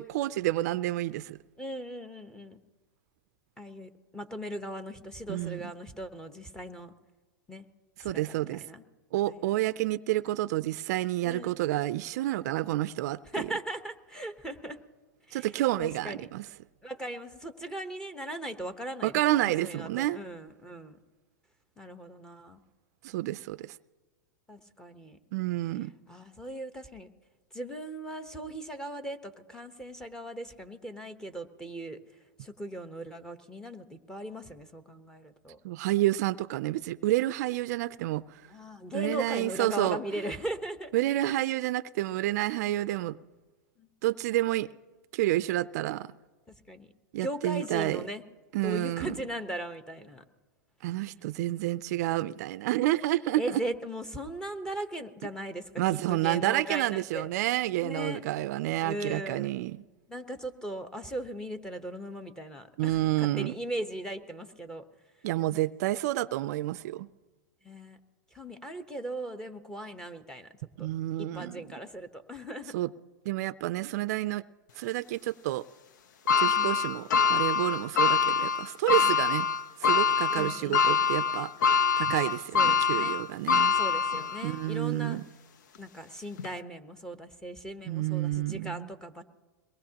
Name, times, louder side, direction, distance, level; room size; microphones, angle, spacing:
voice 1, 0.0-1.4 5.3-5.6 8.0-8.6 9.1-13.5 15.3-16.4 19.0-20.2 23.0-23.8 25.3-25.9 35.6-38.4 38.9-40.0 40.9-43.2 44.0-44.7 45.1-46.1 47.1-48.0 48.5-49.2 50.8-53.4 55.8-59.8 62.8-63.5 65.2-67.1 70.8-71.6 72.7-72.9 73.3-74.4 74.8-75.6 76.4-79.5 79.8-81.5 82.0-83.8 84.4-85.2 87.9-88.9, right 16 dB, 60° right, 0.4 m, -29 dB
voice 2, 1.6-2.6 3.6-6.9 7.5-7.7 8.0-8.8 9.3-9.4 11.2-11.5 13.3-14.8 15.3-15.5 15.8-16.3 16.8-21.0 21.8-22.6 24.5-25.2 26.1-27.1 27.5-32.0 32.4-35.6 38.5-40.9 43.8-43.9 46.7-46.9 47.2-48.2 48.6-50.2 53.4-55.7 56.1-57.3 57.8-58.2 58.8-59.5 60.1-64.8 67.6-68.0 68.3-70.5 70.8-70.9 71.2-72.7 76.4-76.8 79.0-79.1 80.3-81.1 82.5-83.2 83.7-85.2 85.8-89.2, right 1 dB, 5° left, 1.0 m, -38 dB
sound 1, 76.3-84.6 85.1-85.2 86.4-86.5, left 6 dB, 75° left, 0.8 m, -25 dB
22.5 x 19.0 x 2.9 m
hypercardioid pair, 125°, 10 cm